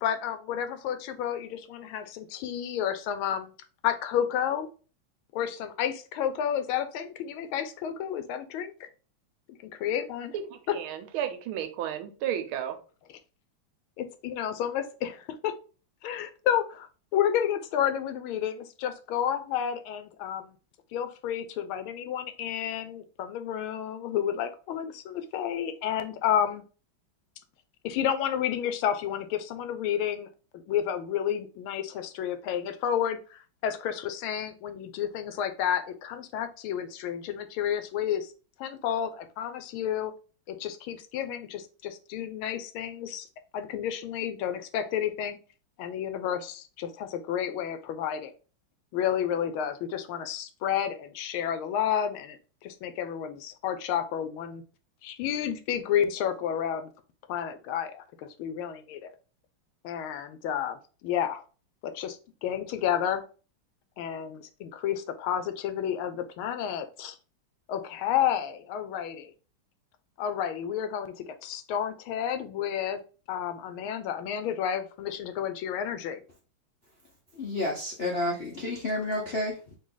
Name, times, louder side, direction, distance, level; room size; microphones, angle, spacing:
voice 1, 0.0-3.5 3.8-4.7 5.3-8.9 9.6-10.3 14.0-15.5 16.0-20.5 20.9-26.6 27.8-30.3 30.5-38.3 38.6-40.1 40.5-43.3 43.5-45.4 45.8-48.3 48.9-52.4 52.6-54.6 55.0-56.9 57.3-59.1 59.8-61.4 61.8-63.2 64.0-67.2 67.7-69.3 70.2-73.0 73.3-76.2, left 9 dB, 85° left, 1.5 m, -31 dB
voice 2, 10.3-12.8, right 10 dB, 80° right, 1.5 m, -33 dB
voice 3, 77.3-79.8, left 2 dB, 60° left, 0.6 m, -30 dB
4.1 x 3.0 x 3.8 m
omnidirectional pair, 2.2 m